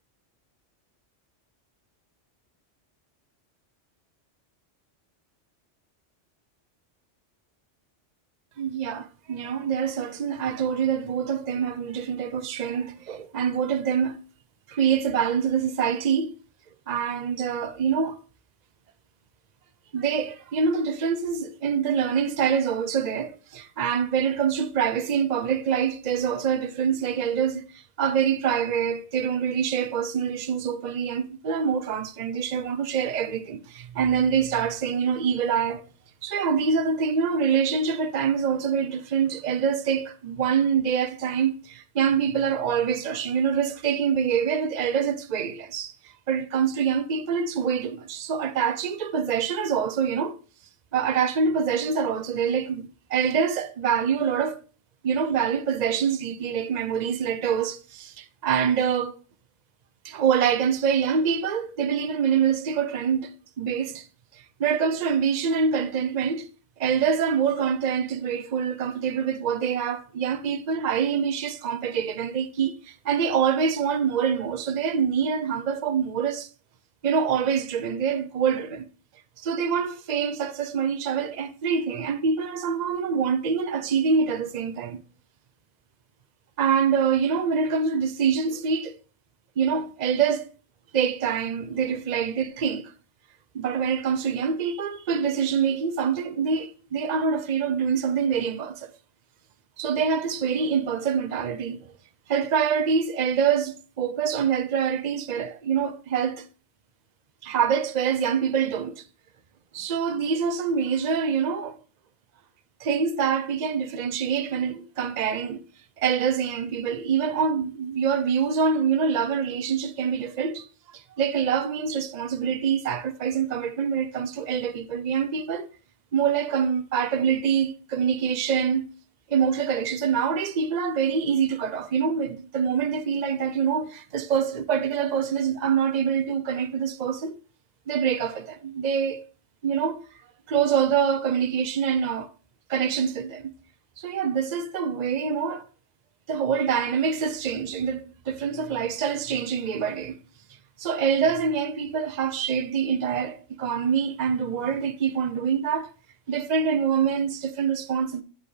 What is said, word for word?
Yeah, you know, there are certain. I told you that both of them have a different type of strength, and both of them creates a balance of the society. And uh, you know, they, you know, the differences in the learning style is also there. And when it comes to privacy in public life, there's also a difference. Like elders are very private; they don't really share personal issues openly. Young people are more transparent; they share want to share everything, and then they start saying, you know, evil eye. So yeah, these are the things. You know, relationship at times is also very different. Elders take one day at a time. Young people are always rushing. You know, risk-taking behavior with elders it's very less. But it comes to young people, it's way too much. So attaching to possession is also, you know, uh, attachment to possessions are also there. Like elders value a lot of, you know, value possessions deeply, like memories, letters, and uh, old items. Where young people they believe in minimalistic or trend based. When it comes to ambition and contentment, elders are more content, grateful, comfortable with what they have. Young people, highly ambitious, competitive, and they keep and they always want more and more. So their need and hunger for more is, you know, always driven. They're goal driven. So they want fame, success, money, travel, everything, and people are somehow, you know, wanting and achieving it at the same time. And uh, you know, when it comes to decision speed, you know, elders take time, they reflect, they think. But when it comes to young people, quick decision making, something they they are not afraid of doing something very impulsive. So they have this very impulsive mentality. Health priorities, elders focus on health priorities where you know health habits, whereas young people don't. So these are some major, you know, things that we can differentiate when comparing elders and young people. Even on your views on, you know, love and relationship can be different. Like love means responsibility, sacrifice, and commitment when it comes to elder people. Young people, more like compatibility, communication, emotional connection. So nowadays, people are very easy to cut off. You know, with the moment they feel like that, you know, this person, particular person is, I'm not able to connect with this person, they break up with them. They, you know, close all the communication and uh, connections with them. So yeah, this is the way, you know, the whole dynamics is changing. The difference of lifestyle is changing day by day. So elders and young people have shaped the entire economy and the world. They keep on doing that. Different environments, different responsibilities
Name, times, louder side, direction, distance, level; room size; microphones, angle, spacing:
voice 1, 8.6-14.2 14.7-16.3 16.9-18.2 19.9-27.6 28.0-35.8 36.2-45.9 46.3-50.4 50.9-54.6 55.0-59.2 60.0-64.1 64.6-66.5 66.8-76.5 77.0-78.9 79.4-85.0 86.6-89.0 89.6-90.5 90.9-92.9 93.5-98.9 99.8-101.9 102.3-106.4 107.4-109.0 109.7-111.8 112.8-115.6 116.0-120.7 120.9-125.7 126.1-128.9 129.3-137.4 137.9-139.2 139.6-140.0 140.5-142.3 142.7-143.5 144.0-145.6 146.3-150.2 150.8-155.9 156.3-158.2, right 7 dB, 45° right, 0.7 m, -25 dB
10.0 x 6.5 x 3.3 m
omnidirectional pair, 1.2 m